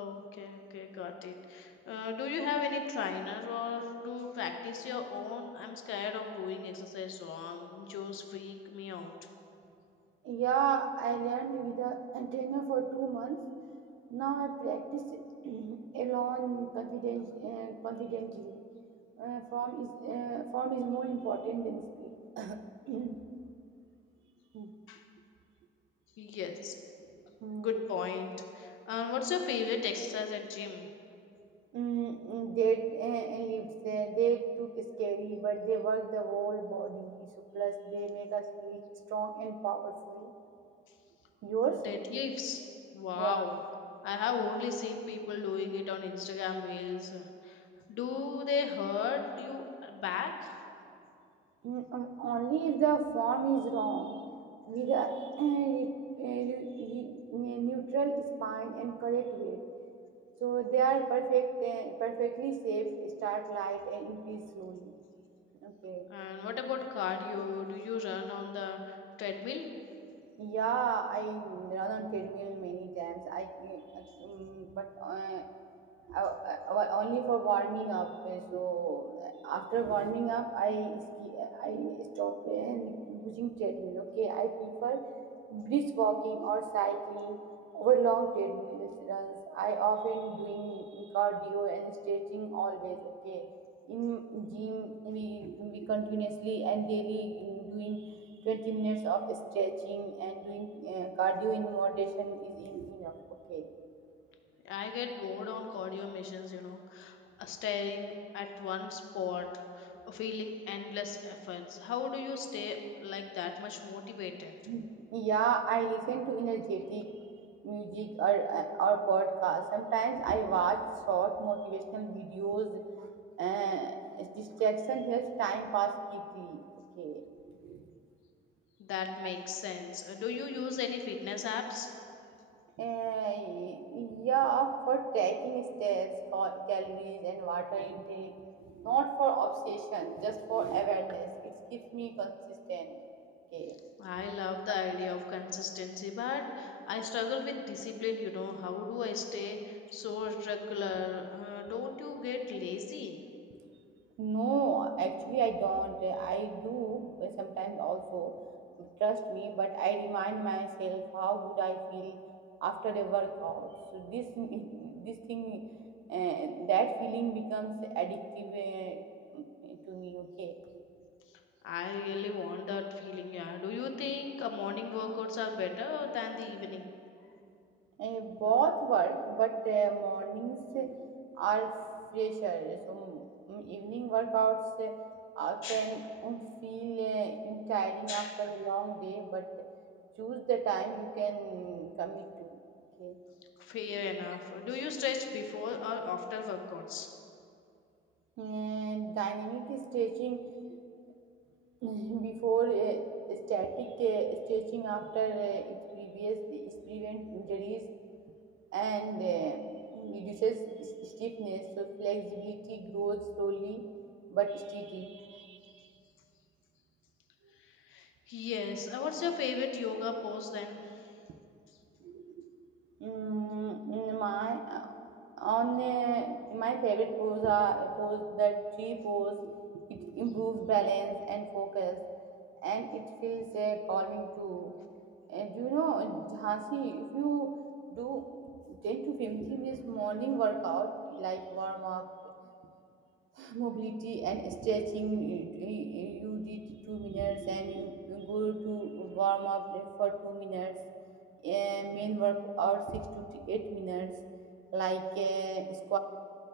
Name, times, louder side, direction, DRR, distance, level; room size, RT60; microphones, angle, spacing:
voice 1, 0.0-9.1 24.9-25.0 26.2-26.7 27.6-30.9 41.8-42.6 42.9-43.6 44.0-50.6 66.1-69.7 104.6-114.6 128.8-131.9 144.0-153.2 171.6-176.8 185.6-185.9 188.1-188.3 193.6-197.1 217.8-221.0, left 6 dB, 85° left, 5 dB, 0.7 m, -36 dB
voice 2, 10.2-13.5 14.1-18.6 19.2-22.6 22.9-23.2 24.5-24.7 27.4-27.7 31.7-38.8 39.1-40.3 41.4-41.9 43.2-43.4 51.6-54.2 54.7-59.6 60.4-64.9 65.6-66.1 70.4-75.5 76.1-85.0 85.5-87.4 87.7-93.5 93.9-98.1 98.4-103.7 114.7-117.1 117.6-123.1 123.4-126.6 127.0-127.3 127.6-127.8 129.2-129.3 132.8-142.3 142.7-143.0 143.5-143.8 154.2-158.4 158.8-162.2 162.6-165.6 166.1-169.0 169.3-170.8 178.0-181.0 181.4-181.8 182.1-185.0 185.4-189.7 190.2-192.6 193.0-193.2 198.4-200.5 201.8-207.9 208.7-209.6 209.9-213.8 214.3-215.6 222.0-222.5 223.0-224.9 225.4-229.6 229.9-232.1 232.6-234.7 235.3-237.6 237.9-242.1 243.4-250.8 251.4-254.1 254.7-256.0, right 6 dB, 75° right, 10 dB, 0.5 m, -33 dB
13.0 x 4.4 x 2.4 m, 2.5 s
cardioid pair, 90°, 20 cm